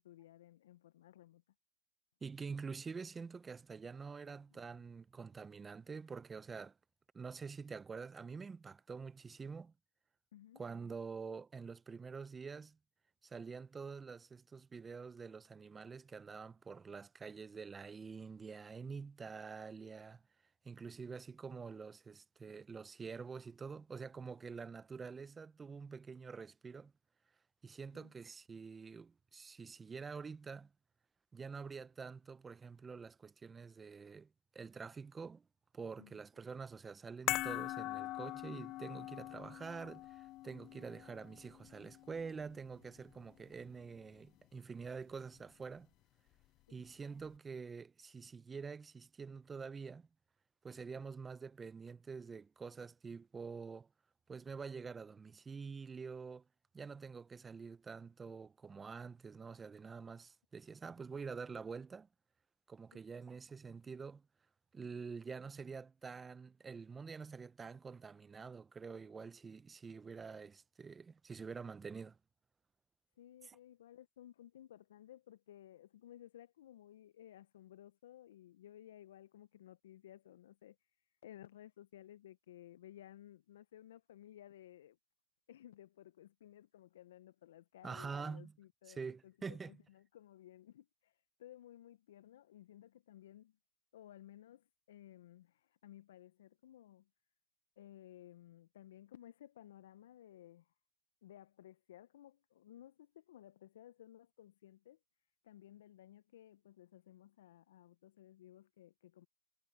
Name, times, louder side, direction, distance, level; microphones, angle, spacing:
voice 1, 0.0-1.4 4.5-4.6 10.3-10.6 27.9-28.1 36.0-36.2 46.7-46.8 62.9-63.0 73.2-85.0 85.5-93.6 93.9-97.1 97.8-100.7 101.2-105.0 105.4-109.3, left 12 dB, 50° left, 0.7 m, -57 dB
voice 2, 2.2-6.7 7.1-9.7 10.6-12.8 13.2-20.2 20.6-26.9 27.6-30.7 31.3-34.3 34.5-35.4 35.7-45.9 46.7-50.1 50.6-53.9 54.3-56.4 56.7-62.1 62.7-64.2 64.7-72.2 73.5-73.6 87.8-88.5 88.9-89.7, right 5 dB, 10° right, 0.7 m, -47 dB
sound 1, 37.3-43.7 44.0-44.1, left 17 dB, 25° left, 0.4 m, -43 dB
hypercardioid pair, 145°, 0 cm